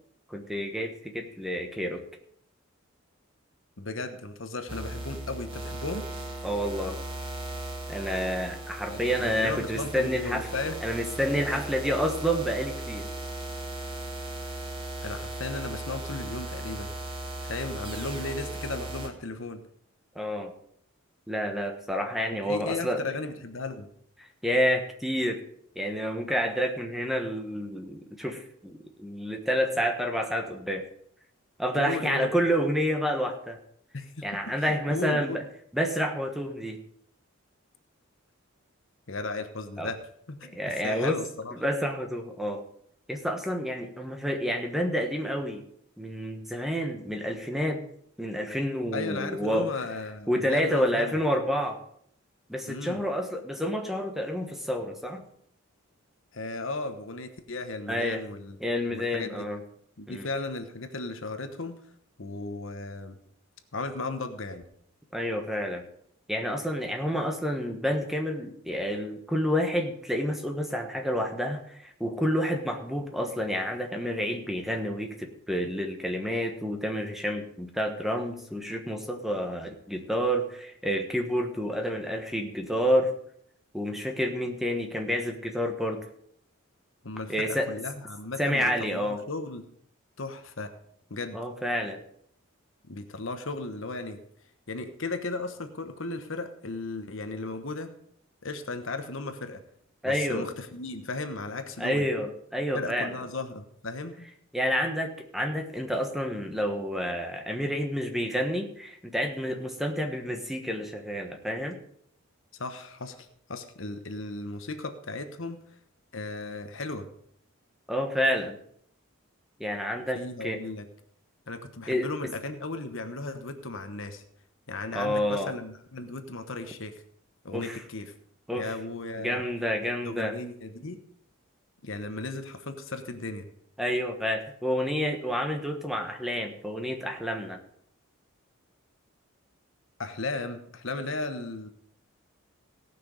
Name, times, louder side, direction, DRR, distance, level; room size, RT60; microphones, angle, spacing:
voice 1, 0.3-2.0 6.4-7.0 7.9-10.5 10.8-13.1 20.1-20.5 21.3-23.0 24.4-25.4 25.7-30.8 31.6-33.6 34.2-35.4 35.7-36.8 39.8-39.9 40.6-41.2 41.5-42.6 43.1-45.6 46.0-47.8 48.2-49.7 50.3-51.8 52.5-55.2 57.9-58.2 58.6-59.6 60.1-60.3 65.1-65.8 66.3-83.1 83.7-86.0 87.3-87.7 88.4-89.2 91.3-92.0 100.0-100.5 101.8-103.1 104.5-111.8 117.9-118.6 119.6-120.6 121.9-122.1 124.9-125.5 127.5-127.8 128.5-128.7 129.2-130.4 133.8-137.6, equal, ahead, 4 dB, 1.2 m, -29 dB
voice 2, 3.8-6.1 8.9-10.8 11.2-11.6 15.0-16.9 17.4-19.6 22.4-23.9 31.7-32.3 33.9-35.4 39.1-40.0 40.3-41.5 48.9-51.2 52.7-53.0 56.3-58.6 58.9-59.5 60.0-61.8 62.2-63.2 63.7-64.6 87.0-89.6 90.2-90.7 91.1-91.4 92.9-94.2 94.7-97.9 98.4-99.6 100.0-102.0 102.7-104.3 112.6-115.6 116.1-117.1 120.1-120.9 121.5-124.2 124.7-127.0 127.4-128.1 128.5-129.4 130.0-131.0 131.8-133.5 140.0-141.7, left 3 dB, 65° left, 8 dB, 1.1 m, -35 dB
sound 1, 4.7-19.1, right 1 dB, 25° right, 1.9 m, -37 dB
17.5 x 6.2 x 5.2 m, 0.66 s
head